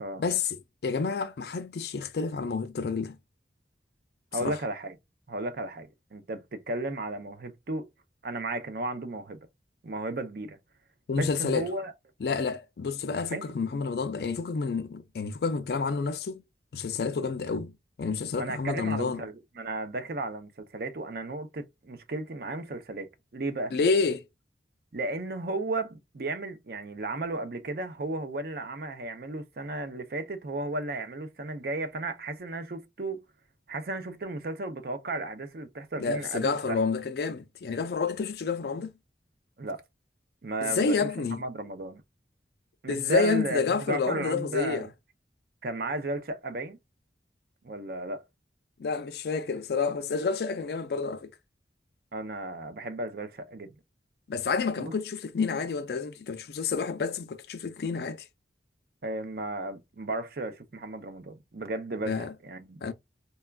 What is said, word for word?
اه. بس يا جماعة محدش يختلف على موهبة الراجل ده هقول لك بصراحة. على حاجة هقول لك على حاجة انت بتتكلم على موهبته. انا معاك ان هو عنده موهبة، موهبة كبيرة. بس ومسلسلاته. هو لا لا بص بقى، فكك من ماشي. محمد رمضان ده، يعني فكك من يعني فكك من الكلام عنه نفسه. مسلسلاته جامدة قوي، يعني مسلسلات ما انا محمد هتكلم على رمضان. مسلسل، ما انا داخل على مسلسلاته. انا نقطة مشكلتي معاه مسلسلاته ليه بقى؟ ليه؟ لان هو بيعمل يعني اللي عمله قبل كده، هو هو اللي عمل هيعمله السنة اللي فاتت، هو هو اللي هيعمله السنة الجاية. فانا حاسس ان انا شفته، حاسس ان انا شفت المسلسل وبتوقع الاحداث اللي بتحصل فيه ده من بس قبل جعفر العمدة كان جامد، يعني جعفر العمدة، انت مش شفتش جعفر العمدة؟ لا، ما ازاي يا بشوفش ابني؟ محمد رمضان. مش ده ازاي يا انت؟ ده ال- مش جعفر جعفر العمدة ده العمدة فظيع. كان معاه اشغال شقة باين ولا لا؟ لا مش فاكر بصراحة، بس اشغال شقة كان جامد برضه على فكرة. انا بحب اشغال شقة جدا. بس عادي، ما كان ممكن تشوف الاثنين عادي، وانت لازم انت بتشوف مسلسل واحد بس، ممكن تشوف الاثنين عادي. آه، ما ما بعرفش اشوف محمد رمضان بجد، بزهق لا يعني.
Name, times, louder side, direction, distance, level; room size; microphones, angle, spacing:
voice 1, 0.2-3.2 4.4-4.5 11.1-11.7 12.2-16.4 16.7-17.7 18.0-19.2 23.7-24.2 36.0-38.9 40.6-41.4 42.9-44.9 48.8-51.3 54.3-58.2 62.1-62.3 62.8-62.9, left 4 dB, 60° left, 0.4 m, -29 dB
voice 2, 4.3-5.0 5.3-7.9 8.2-9.4 9.8-10.6 11.1-11.9 13.3-13.5 18.4-23.7 24.9-33.2 33.7-36.8 39.6-39.8 40.4-42.0 42.8-44.9 45.6-46.8 47.6-48.2 52.1-53.7 54.8-54.9 59.0-62.9, right 2 dB, 55° right, 0.6 m, -34 dB
4.1 x 2.3 x 2.2 m
head